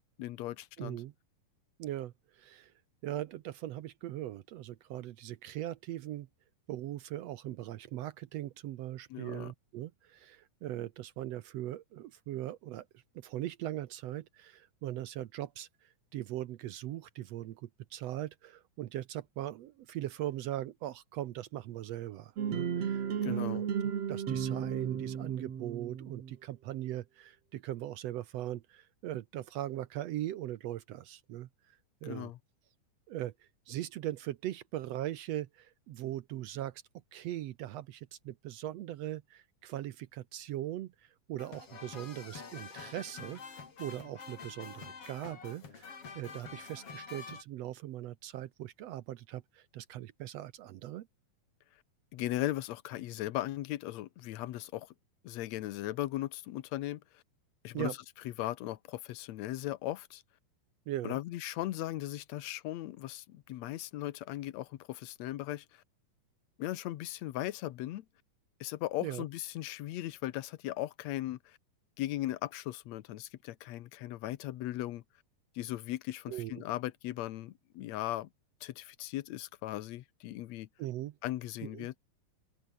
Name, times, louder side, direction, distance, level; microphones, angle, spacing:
voice 1, 0.2-1.0 9.1-9.5 23.2-23.6 32.0-32.4 52.1-54.9 55.2-57.2 57.6-57.9 58.4-60.2 61.0-65.8 66.6-68.1 68.6-71.6 72.0-75.0 75.6-78.3 78.6-80.7 81.2-82.0, left 15 dB, 70° left, 1.8 m, -38 dB
voice 2, 0.8-1.1 1.8-2.7 3.0-6.3 6.7-12.9 13.1-32.3 33.1-36.8 37.1-51.1 57.7-57.9 60.9-61.2 69.0-69.2 76.3-76.6 80.8-81.2 81.6-81.9, right 13 dB, 75° right, 1.5 m, -40 dB
sound 1, 22.4-26.3, right 8 dB, 50° right, 3.1 m, -34 dB
sound 2, 41.4-47.4, left 5 dB, 45° left, 4.2 m, -47 dB
omnidirectional pair, 3.9 m